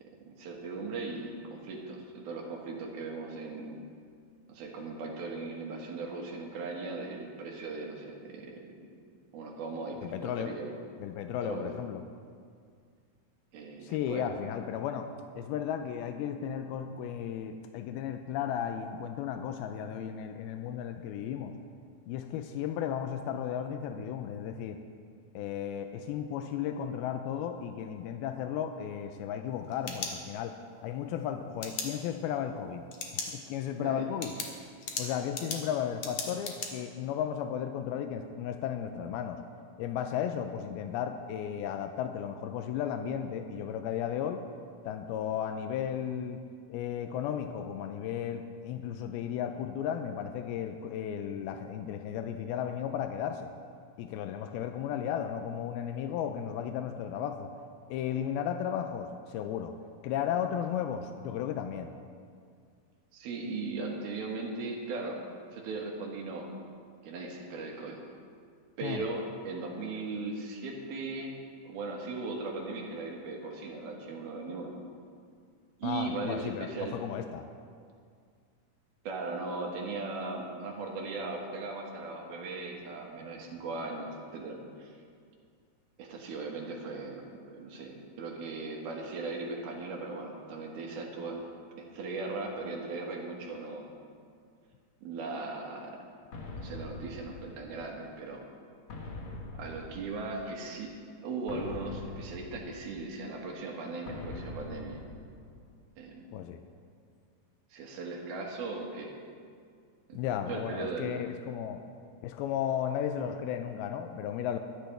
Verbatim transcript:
eh, incertidumbre y conflictos, de todos los conflictos que vemos en, no sé, como impacto en la invasión de Rusia en Ucrania, del precio de, no sé, de unos commodities. Del petróleo, del petróleo, por ejemplo. Eh, sí, después, al final, pero bueno, es verdad que hay que tener, hay que tener clara y en cuenta una cosa a día de hoy en el, en el mundo en el que vivimos, y es que siempre vamos a estar rodeados de incertidumbre, es decir, eh, es imposible controlar todo y quien intente hacerlo eh, se va a equivocar, porque al final hay muchos factores. Joder, ¿quién se esperaba el COVID? ¿Quién se esperaba el COVID? O sea, que es que siempre va a haber factores que no vamos a poder controlar y que no están en nuestras manos. En base a eso, pues intentar eh, adaptarte lo mejor posible al ambiente, y yo creo que a día de hoy, tanto a nivel eh, económico como a nivel, incluso te diría cultural, me parece que el, el, la inteligencia artificial ha venido para quedarse y que lo tenemos que ver como un aliado, no como un enemigo o que nos va a quitar nuestro trabajo. ¿Eliminará trabajos? Seguro. ¿Creará otros nuevos? Yo creo que también. Sí, y anteriormente, claro, yo te respondí no, que nadie se espera el COVID. Pero en dos mil siete, bueno, sí hubo otra pandemia que era el gripe porcina, la H uno N uno. Ah, y bueno, sí, pero no fue como esta. Claro, no, tenía una mortalidad, atacaba más a los bebés, a menos de cinco años, etcétera. Esta sí, obviamente fue, no sé, creo que parecía la gripe española, pero bueno, justamente esa estuvo entre guerra, pero entre guerra y mucho, no. La, no sé, la noticia no fue tan grande, pero a lo que iba, que sí, hubo algunos especialistas que sí decían la próxima pandemia, la próxima pandemia. Eh, pues sí. Si hacerles caso, que... Ya, bueno, es que es como, es como nadie se los cree nunca, ¿no? Pero míralo.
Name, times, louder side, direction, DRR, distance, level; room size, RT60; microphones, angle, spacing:
voice 1, 0.0-3.8 4.5-8.7 9.3-10.7 11.4-11.7 13.5-14.3 33.8-34.1 63.1-65.2 65.5-66.5 67.0-68.0 68.8-71.3 71.7-74.7 75.8-77.0 79.1-85.0 86.0-91.4 91.8-93.9 95.0-96.0 96.5-98.4 99.5-100.9 101.2-105.0 106.0-106.2 107.7-109.1 110.1-110.2 110.5-111.3, right 3 dB, 75° right, 0 dB, 3.6 m, -38 dB
voice 2, 10.0-10.5 11.0-12.0 13.8-15.1 15.4-21.5 22.1-24.8 25.4-30.5 30.8-32.8 33.1-34.4 35.0-39.4 39.8-44.4 44.8-46.4 46.7-53.5 54.0-57.5 57.9-59.7 60.0-61.9 68.8-69.0 75.8-77.4 106.3-106.6 110.1-111.8 112.2-114.6, left 9 dB, 90° left, 6 dB, 2.5 m, -34 dB
sound 1, 29.5-30.7 31.6-31.9 32.9-33.3 33.7-33.8 34.2-36.7, left 5 dB, 55° left, 2.1 m, -37 dB
Huge Footsteps, 96.3-98.1 98.9-100.6 101.5-103.3 104.1-105.8, left 2 dB, 70° left, 1.2 m, -43 dB
21.5 x 12.5 x 3.4 m, 2.2 s
omnidirectional pair, 4.4 m